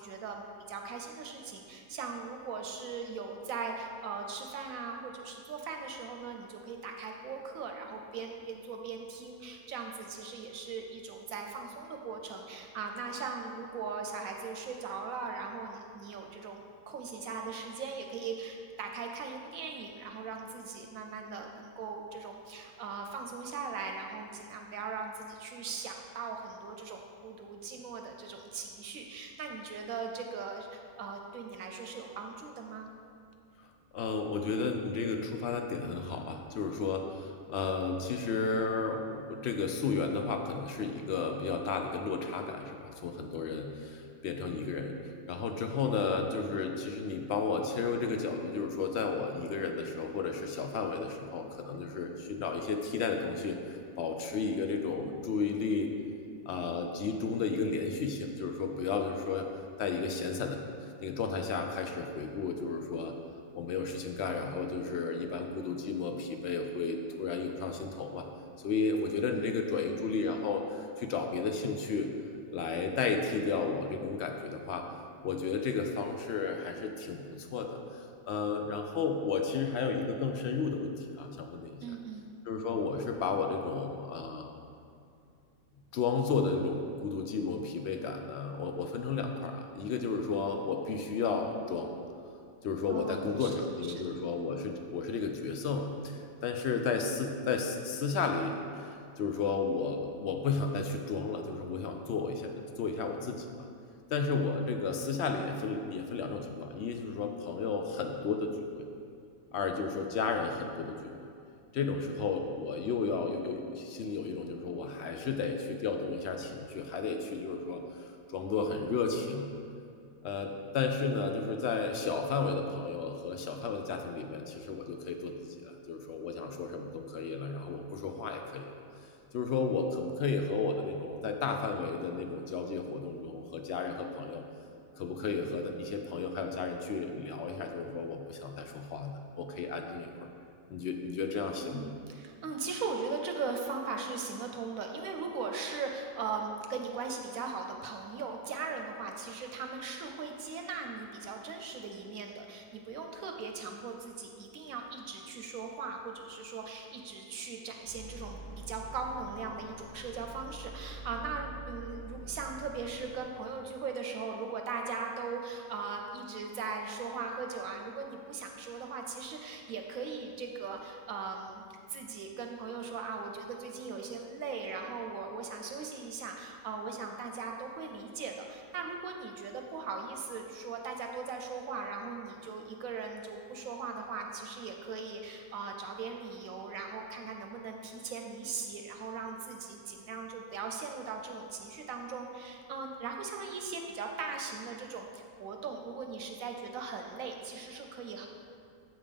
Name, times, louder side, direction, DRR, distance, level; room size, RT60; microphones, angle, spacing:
voice 1, 0.0-32.9 69.3-69.9 81.8-82.3 92.9-93.9 141.6-171.6 171.9-198.3, right 5 dB, 75° right, 3 dB, 1.0 m, -39 dB
voice 2, 33.9-45.0 45.3-55.9 56.5-59.5 59.8-60.6 61.0-63.1 63.5-68.3 68.6-72.1 72.5-74.9 75.2-82.0 82.5-84.5 85.9-91.9 92.6-103.7 104.1-108.8 109.5-111.1 111.7-119.5 120.2-128.7 129.3-134.4 135.0-140.3 140.7-141.9, left 5 dB, 65° left, 5 dB, 0.7 m, -33 dB
sound 1, 157.8-163.2, right 2 dB, 30° left, 0.8 m, -46 dB
7.6 x 3.6 x 5.1 m, 2.4 s
omnidirectional pair, 1.5 m